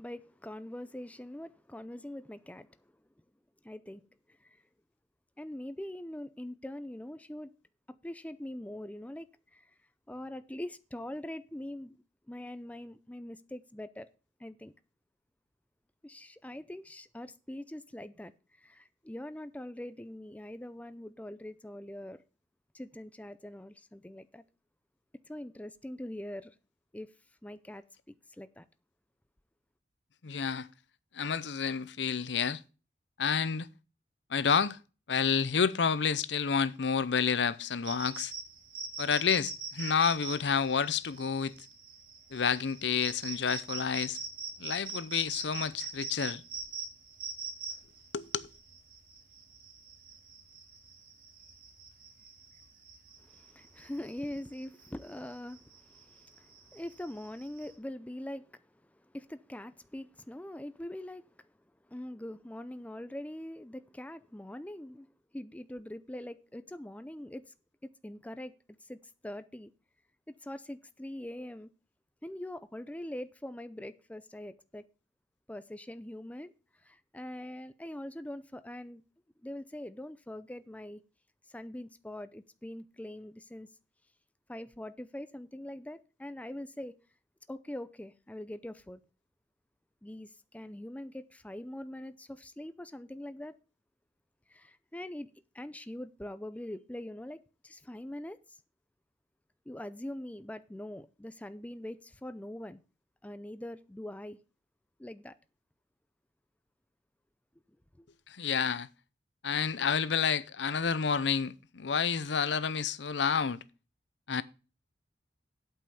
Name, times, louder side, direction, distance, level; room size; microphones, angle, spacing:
voice 1, 0.0-2.8 3.6-4.0 4.3-4.6 5.4-7.5 8.0-9.7 10.1-12.0 12.3-14.1 14.4-14.7 16.0-18.3 18.6-22.2 22.7-24.4 25.3-26.5 26.9-27.1 27.4-28.7 53.2-58.6 58.9-61.3 61.9-65.1 65.3-67.5 67.8-68.5 68.9-69.7 70.3-71.7 72.2-74.8 75.5-76.5 76.8-79.0 79.4-81.0 81.5-83.7 84.5-87.0 87.5-89.0 90.0-93.6 94.5-98.4 99.7-102.8 103.2-104.4 105.0-105.4 108.0-108.1, left 1 dB, 10° left, 0.5 m, -43 dB
voice 2, 30.2-30.7 31.1-32.6 33.2-33.7 34.3-34.8 35.1-38.3 39.0-41.5 42.3-44.2 44.6-46.4 48.1-48.5 108.3-108.9 109.4-113.6 114.3-114.4, left 6 dB, 75° left, 0.6 m, -29 dB
sound 1, 37.8-57.7, right 4 dB, 55° right, 2.9 m, -43 dB
8.4 x 5.6 x 7.0 m
head